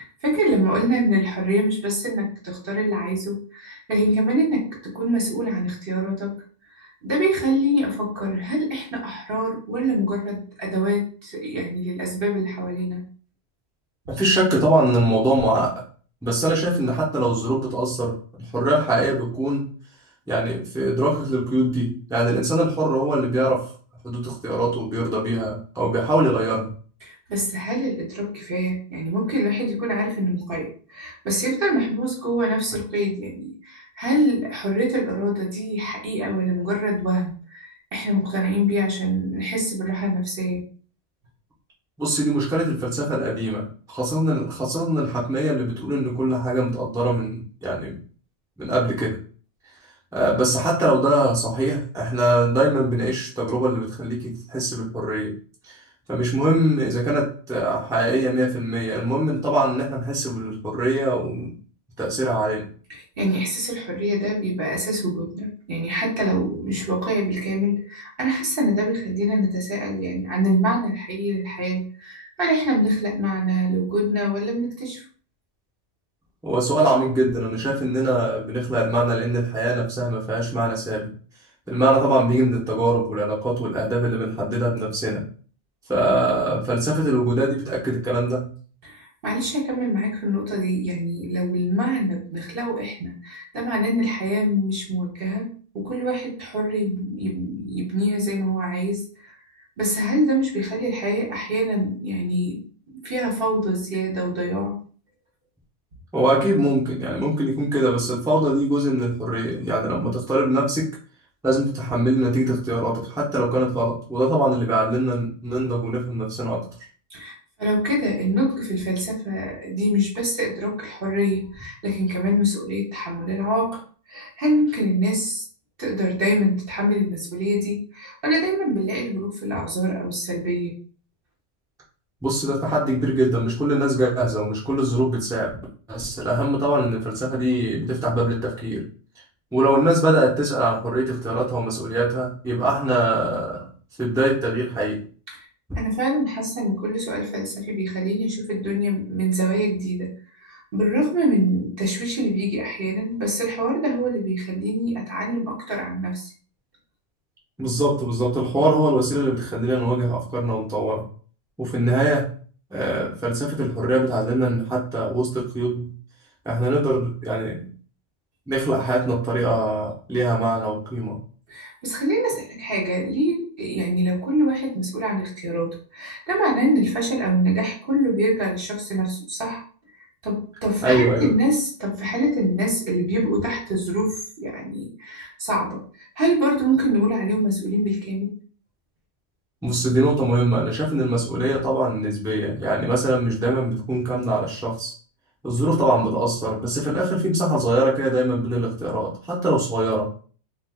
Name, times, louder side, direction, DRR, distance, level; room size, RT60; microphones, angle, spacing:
voice 1, 0.0-6.4 6.8-13.0 27.0-40.6 62.9-75.0 88.8-99.3 99.8-102.6 102.9-104.8 117.1-123.8 124.1-125.4 125.8-130.7 145.7-150.1 150.4-156.3 171.5-179.6 180.2-185.8 186.2-188.3, equal, 50° right, -2 dB, 1.1 m, -24 dB
voice 2, 14.1-15.8 16.2-19.7 20.3-23.7 24.0-26.7 42.0-48.0 48.6-49.2 50.1-55.3 55.6-55.7 56.1-61.5 62.0-62.7 76.4-81.1 81.7-85.3 85.9-88.5 106.1-110.9 111.4-116.6 132.2-135.6 135.9-138.9 139.5-143.7 144.0-145.0 157.6-161.1 161.6-162.4 162.7-165.9 166.4-167.7 168.5-171.2 180.8-181.3 189.6-195.0 195.4-200.1, right 1 dB, 5° right, -4 dB, 0.7 m, -22 dB
2.5 x 2.4 x 3.5 m, 0.41 s
omnidirectional pair, 1.2 m